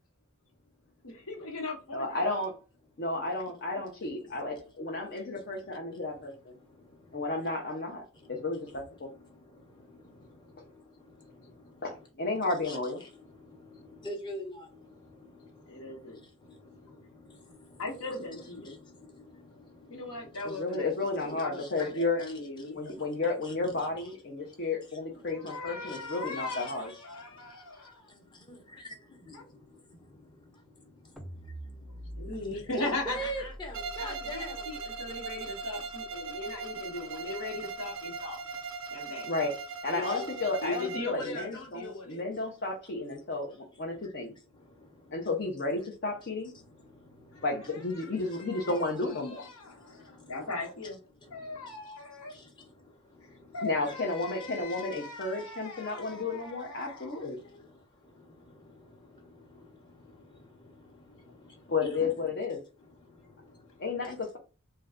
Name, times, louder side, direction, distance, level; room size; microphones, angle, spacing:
voice 1, 1.0-2.2 15.7-16.2 17.8-18.8 19.9-22.8 25.3-27.9 29.3-29.4 32.2-33.5 34.0-38.4 38.9-39.3 40.6-42.2 47.3-51.0 51.3-52.4 53.2-57.6, left 2 dB, 75° left, 1.2 m, -39 dB
voice 2, 1.9-2.5 3.0-6.3 7.1-8.0 8.3-9.1 11.8-13.0 20.4-22.2 22.7-26.9 39.3-39.5 39.8-44.3 45.1-46.5 47.4-49.5 53.6-57.4 61.7-62.6 63.8-64.4, left 3 dB, 50° left, 0.7 m, -32 dB
voice 3, 6.6-7.3 8.2-8.7 9.0-11.9 12.6-17.8 18.6-20.6 21.6-21.7 22.8-23.2 23.4-23.9 24.4-24.7 25.1-27.9 28.5-32.4 32.8-34.7 39.9-40.3 41.2-41.3 43.9-44.1 44.5-45.3 46.5-47.4 49.6-50.3 51.2-51.9 52.2-53.9 57.4-62.0 62.8-63.8, equal, 20° left, 0.8 m, -46 dB
sound 1, 31.2-37.5, equal, ahead, 0.5 m, -47 dB
Bowed string instrument, 33.7-41.2, right 4 dB, 60° right, 0.4 m, -39 dB
3.7 x 2.2 x 3.6 m
head